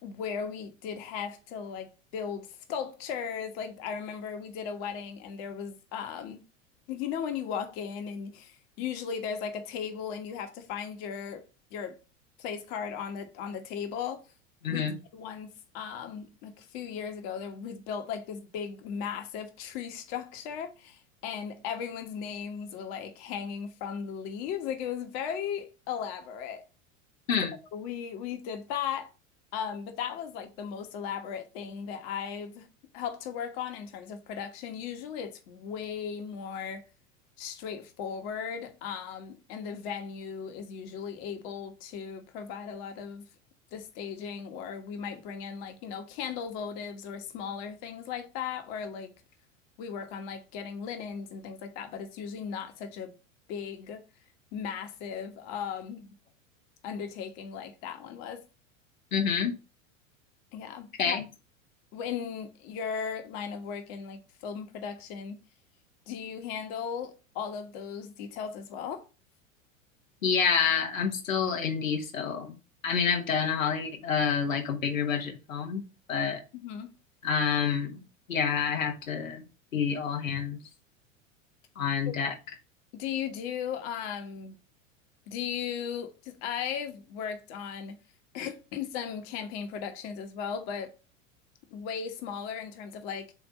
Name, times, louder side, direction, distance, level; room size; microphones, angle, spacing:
voice 1, 0.0-6.4 6.9-11.4 11.7-12.0 12.4-14.2 14.7-14.8 15.1-26.6 27.7-29.1 29.5-32.7 32.9-36.8 37.4-43.2 43.7-49.1 49.8-53.1 53.5-54.1 54.5-56.1 56.8-58.4 60.5-61.2 61.9-65.4 66.1-69.0 76.5-77.0 82.9-84.6 85.3-88.0 88.3-90.9 91.7-93.3, left 7 dB, 50° left, 1.3 m, -37 dB
voice 2, 14.6-15.0 27.3-27.5 59.1-59.5 61.0-61.2 70.2-72.5 72.8-75.8 76.1-76.4 77.2-78.0 78.3-79.4 79.7-80.6 81.8-82.3, left 6 dB, 80° left, 1.3 m, -28 dB
7.7 x 2.7 x 5.1 m
hypercardioid pair, 90°, 40 cm